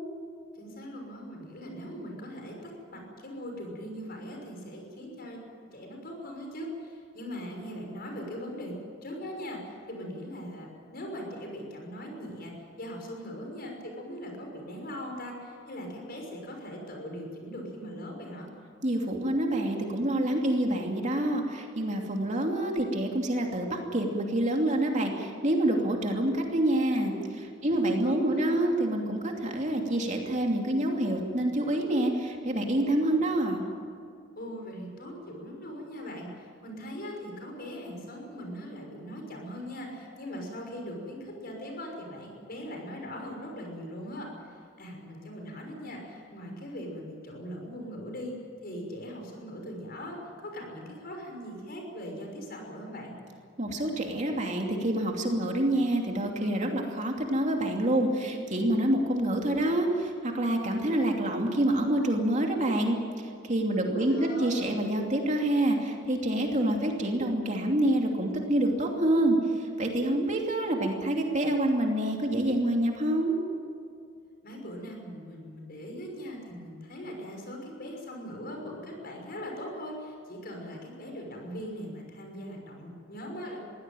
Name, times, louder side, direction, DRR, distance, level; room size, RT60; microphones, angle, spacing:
voice 1, 0.6-5.4 5.7-8.7 9.0-18.5 27.7-28.8 34.4-48.3 48.6-50.2 50.4-53.1 63.8-64.6 74.4-83.6, equal, 50° left, 1 dB, 6.0 m, -40 dB
voice 2, 18.8-33.7 53.6-73.4, right 1 dB, 40° right, 1 dB, 2.8 m, -27 dB
23.0 x 16.5 x 9.2 m, 2.4 s
head